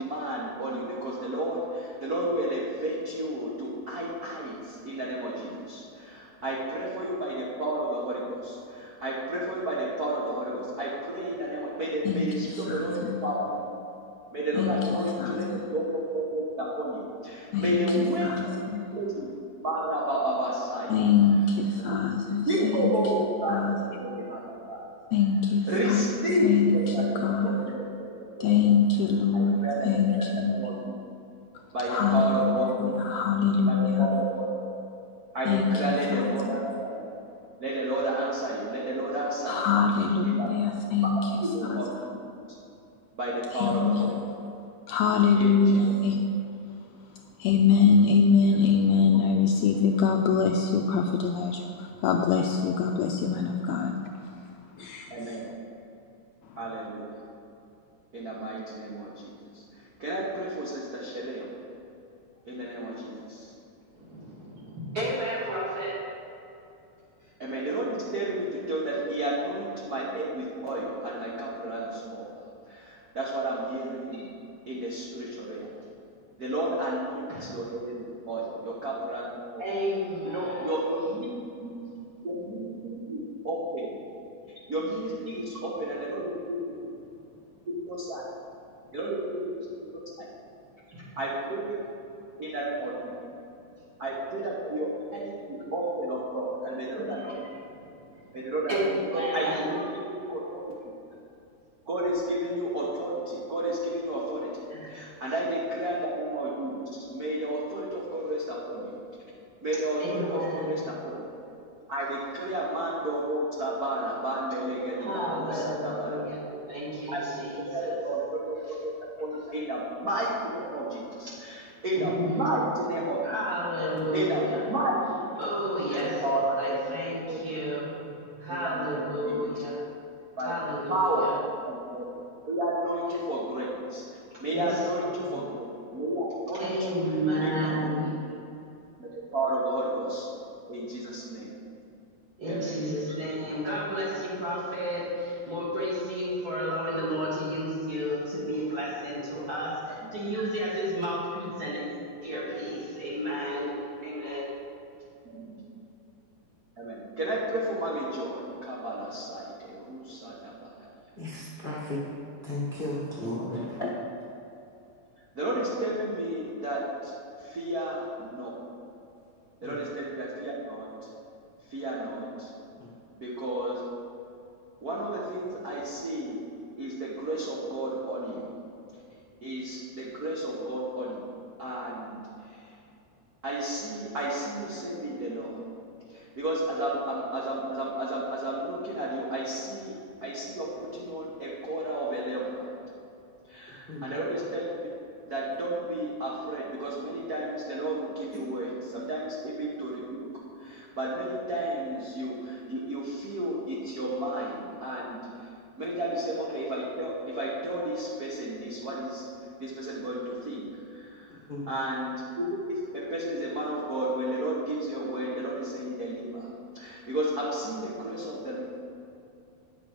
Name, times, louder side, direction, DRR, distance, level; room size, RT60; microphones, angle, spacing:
voice 1, 0.0-13.6 14.3-18.5 18.9-19.3 19.6-21.1 21.9-22.0 22.4-24.8 25.7-28.1 28.4-28.7 29.3-29.9 30.5-30.8 31.7-32.9 33.7-34.7 35.3-37.0 37.6-39.7 40.2-40.6 41.4-42.2 43.1-44.3 45.3-45.9 48.5-48.6 55.1-55.6 56.6-57.2 58.1-61.5 62.5-63.5 67.4-72.4 72.7-74.3 74.7-75.7 76.4-79.6 80.2-81.9 82.2-84.0 84.7-86.7 87.7-88.2 88.9-89.6 89.9-90.3 91.2-91.9 92.4-93.1 94.0-97.4 98.3-98.8 99.1-99.5 99.7-99.8 100.2-100.7 101.9-109.0 109.6-111.2 111.9-116.2 117.1-117.2 117.6-118.9 119.2-123.4 124.1-125.0 125.9-126.8 127.3-127.5 128.5-129.4 130.4-130.5 130.9-131.3 131.6-132.0 132.5-134.0 134.4-137.0 137.4-138.1 139.0-140.3 140.7-141.6 142.5-142.9 150.2-150.3 155.3-155.7 156.8-160.8 163.5-163.7 165.3-167.1 167.4-168.6 169.6-170.9 171.7-172.5 173.2-173.8 174.8-176.4 176.8-178.6 179.4-181.2 181.6-182.7 183.4-185.6 186.1-189.9 190.2-192.7 193.5-194.9 195.2-200.3 200.6-205.3 205.8-209.3 209.6-210.6 210.9-211.3 211.7-218.6, right 1 dB, 50° right, -5 dB, 1.1 m, -32 dB
voice 2, 12.5-13.2 14.5-15.7 17.5-18.8 20.9-23.0 23.5-23.8 25.1-26.1 26.4-27.6 28.4-30.6 31.9-34.1 35.5-35.7 36.1-36.6 39.5-41.4 41.7-41.8 43.5-44.3 44.9-46.3 47.4-53.9 54.8-55.4, left 5 dB, 80° left, 3 dB, 1.6 m, -24 dB
voice 3, 63.9-65.9 74.1-74.2 77.3-77.5 79.6-80.8 90.9-91.0 97.0-97.3 97.8-98.4 98.7-99.8 104.7-104.9 110.0-110.8 115.0-118.0 121.9-122.4 123.2-124.6 125.4-129.8 130.4-131.3 134.5-135.3 136.5-138.1 142.4-151.9 152.2-153.7 154.0-154.5, equal, 30° right, -8 dB, 3.0 m, -32 dB
voice 4, 161.2-162.1 162.4-164.1 169.6-169.8 172.8-172.9 193.7-194.1 211.3-211.7, left 1 dB, 30° left, -7 dB, 0.8 m, -35 dB
10.0 x 7.3 x 5.1 m, 2.7 s
omnidirectional pair, 3.4 m